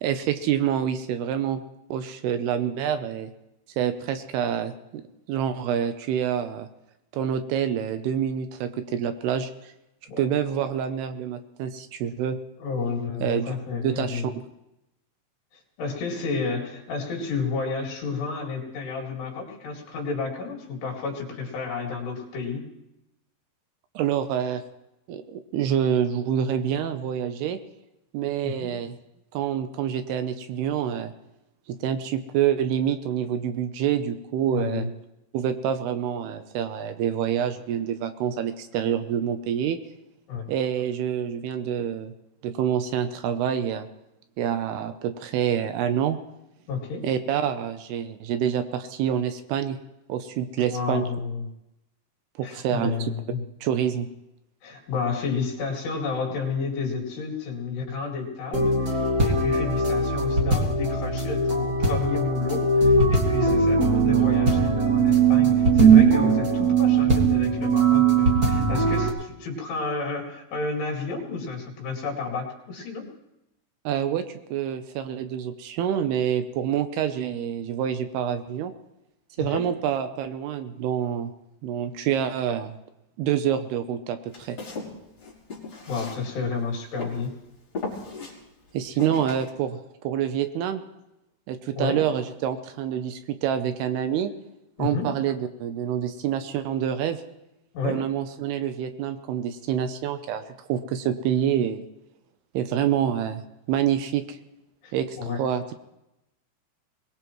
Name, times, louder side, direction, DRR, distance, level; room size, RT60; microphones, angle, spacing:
voice 1, 0.0-1.6 1.9-3.3 3.8-5.0 5.3-6.7 7.1-9.7 10.2-12.4 13.2-14.2 24.0-24.6 25.1-27.6 28.1-28.9 29.3-31.1 31.7-34.9 35.3-39.8 40.5-42.1 42.4-43.9 44.4-46.2 47.0-49.8 50.1-51.1 52.4-53.1 53.6-54.1 73.9-78.7 79.4-81.3 81.6-82.7 83.2-84.6 88.7-89.8 90.0-90.8 91.5-94.3 94.8-97.2 97.8-101.8 102.5-103.4 103.7-104.4 104.9-105.6, right 9 dB, 80° right, 9 dB, 2.6 m, -27 dB
voice 2, 12.6-14.3 15.8-22.7 28.4-28.7 34.5-34.9 40.3-40.5 46.7-47.1 50.6-51.5 52.4-53.4 54.6-73.0 79.4-79.7 85.9-87.3 91.7-92.0 94.8-95.1 97.7-98.0 104.8-105.4, left 4 dB, 70° left, -1 dB, 4.7 m, -31 dB
sound 1, 58.5-69.1, right 4 dB, 50° right, 1.1 m, -20 dB
Walk footsteps, 84.3-86.6 87.0-87.3 87.7-88.3 89.0-89.5, left 3 dB, 30° left, 4.6 m, -36 dB
23.0 x 19.0 x 3.1 m, 0.90 s
omnidirectional pair, 4.9 m